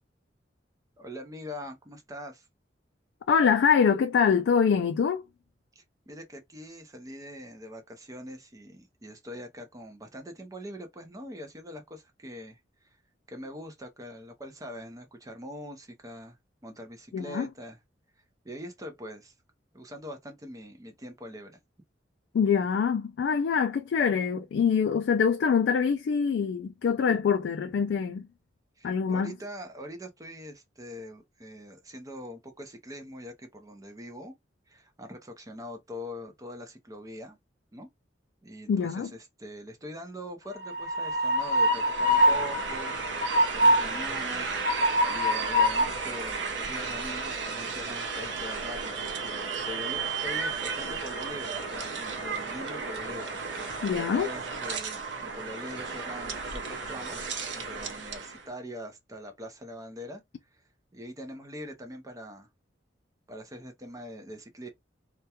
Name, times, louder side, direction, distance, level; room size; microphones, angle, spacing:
voice 1, 1.0-2.5 5.8-13.0 13.3-17.8 18.4-19.3 19.7-21.6 28.8-34.4 34.7-37.4 37.7-37.9 38.4-42.9 43.3-57.3 57.5-60.2 60.9-62.5 63.3-64.7, equal, 20° right, 0.5 m, -43 dB
voice 2, 3.3-5.2 17.1-17.5 22.3-28.2 28.8-29.3 38.7-39.1 53.8-54.3, left 6 dB, 70° left, 0.3 m, -24 dB
Train, 40.5-58.3, right 1 dB, 80° right, 0.7 m, -29 dB
2.3 x 2.2 x 2.8 m
head